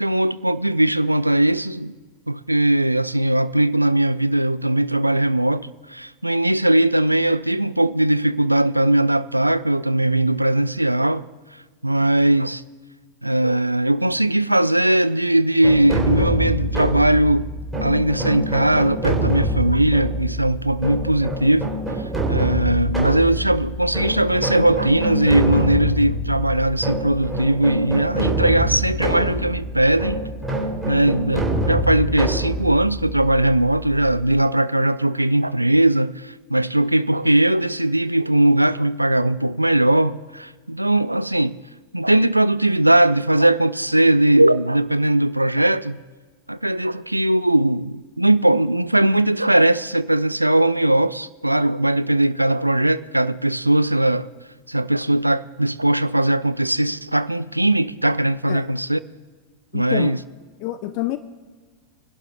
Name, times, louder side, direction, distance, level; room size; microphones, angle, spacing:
voice 1, 0.0-1.9 2.3-11.3 11.8-12.6 13.2-17.5 17.8-21.7 22.3-30.3 30.9-41.6 41.9-46.0 46.5-54.3 54.7-59.0 59.7-60.2, right 1 dB, 85° right, 0.4 m, -19 dB
sound 1, 15.6-34.3, right 1 dB, 5° right, 3.5 m, -26 dB
voice 2, 59.7-60.1 60.6-61.2, left 15 dB, 45° left, 0.5 m, -27 dB
24.5 x 11.5 x 2.5 m
figure-of-eight pair, 90°, 0 cm